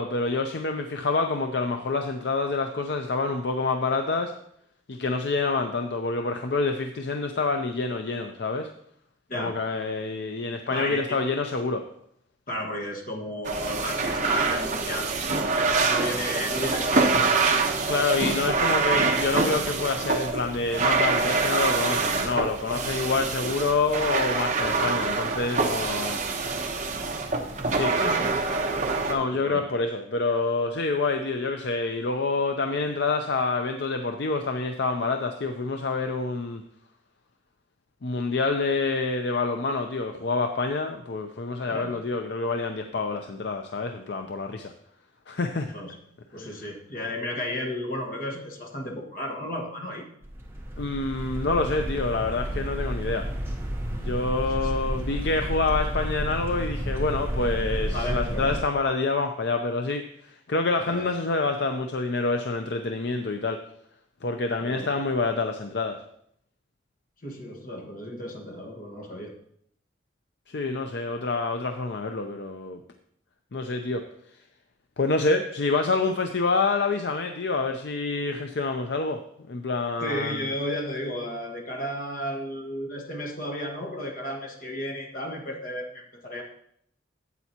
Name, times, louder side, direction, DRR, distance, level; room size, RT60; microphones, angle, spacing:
voice 1, 0.0-4.4 4.9-8.7 9.3-11.9 17.9-26.2 27.7-28.0 29.1-36.6 38.0-44.7 45.3-45.7 50.8-53.3 53.9-63.6 64.2-66.0 70.5-72.8 73.5-74.1 75.0-79.2 79.5-80.5, left 3 dB, 65° left, 5 dB, 0.6 m, -27 dB
voice 2, 10.7-11.2 12.5-17.6 24.7-25.1 28.0-28.3 28.9-29.6 41.6-42.0 45.6-45.9 46.3-50.1 54.5-54.7 57.9-58.6 60.8-61.1 64.6-64.9 67.2-69.4 80.0-86.4, equal, 50° left, 1 dB, 1.5 m, -33 dB
sound 1, 13.4-29.1, right 4 dB, 40° right, 1.0 m, -25 dB
sound 2, 50.2-58.6, equal, 15° right, 1.0 m, -31 dB
12.5 x 8.3 x 2.9 m, 0.69 s
head